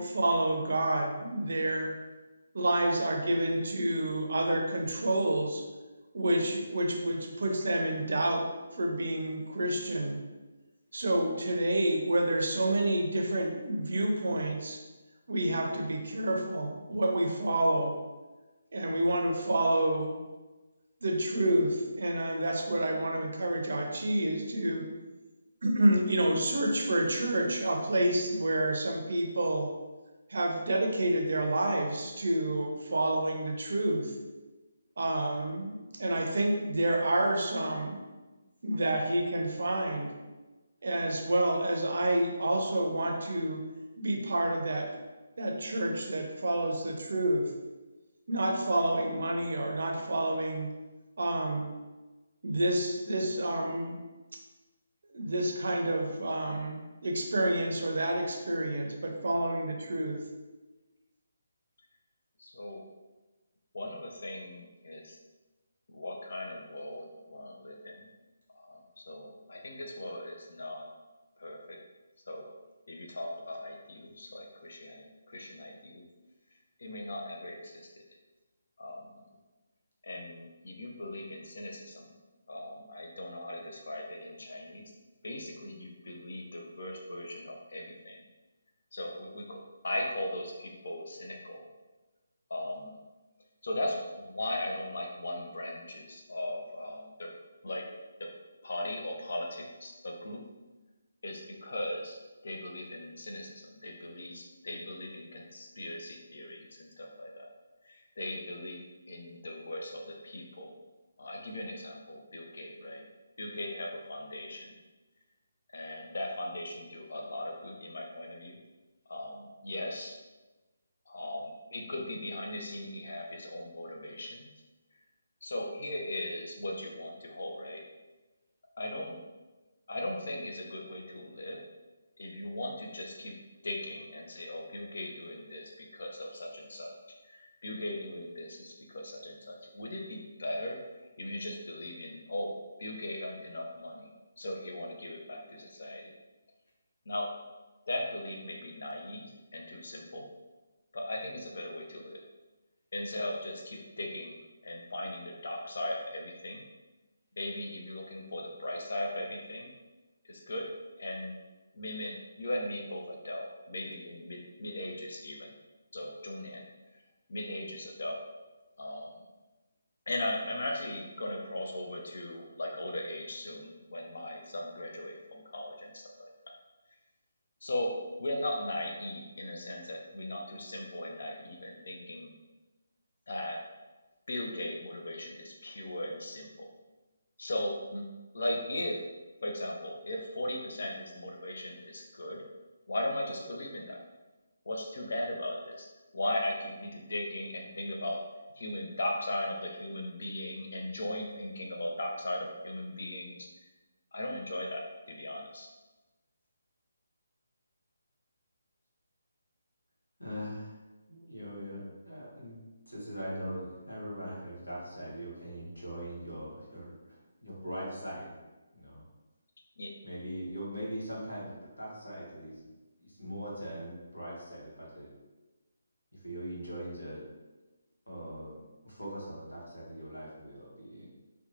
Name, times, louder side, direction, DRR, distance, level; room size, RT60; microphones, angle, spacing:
voice 1, 0.0-1.9 2.5-5.6 6.1-8.5 8.7-10.2 10.9-14.8 15.3-18.0 18.7-20.2 21.0-24.8 25.6-29.7 30.3-34.1 35.0-38.0 38.6-40.1 40.8-43.6 44.0-44.9 45.4-47.4 48.3-50.7 51.2-51.7 52.4-54.0 55.1-60.2, right 1 dB, 60° right, 1 dB, 0.5 m, -29 dB
voice 2, 62.4-62.8 63.7-65.2 65.9-68.1 68.5-70.8 71.4-71.8 72.3-72.4 72.9-76.0 76.8-77.9 78.8-79.0 80.0-82.1 82.5-84.8 85.2-88.2 88.9-91.7 92.5-93.0 93.6-97.3 97.6-97.8 98.2-98.3 98.6-100.4 101.2-102.2 102.4-107.5 107.9-108.8 109.1-110.7 111.2-113.0 113.4-114.7 115.7-118.6 119.1-120.2 121.1-124.5 125.4-127.8 128.8-129.2 129.9-131.6 132.2-133.3 133.6-136.9 137.3-140.8 141.2-142.5 142.8-144.1 144.4-146.0 147.1-147.3 147.9-149.3 149.5-150.3 150.9-152.2 152.9-154.3 154.6-156.6 157.4-159.7 160.3-160.7 161.0-161.4 161.7-165.5 165.9-166.6 167.3-168.2 168.8-169.1 170.1-176.0 177.6-177.9 178.2-182.3 183.3-183.6 184.3-186.7 187.4-188.0 188.3-189.0 189.4-192.4 192.9-194.0 194.7-195.9 196.1-198.2 198.6-203.5 204.1-205.7 219.8-219.9, left 1 dB, 60° left, 0 dB, 0.5 m, -38 dB
voice 3, 210.2-210.8 211.1-212.6 212.9-218.3 218.7-219.1 220.0-222.6 223.0-225.1 226.1-227.2 228.1-228.6 228.8-231.1, equal, 85° left, -6 dB, 1.1 m, -41 dB
2.8 x 2.2 x 2.5 m, 1.2 s
figure-of-eight pair, 145°, 0 cm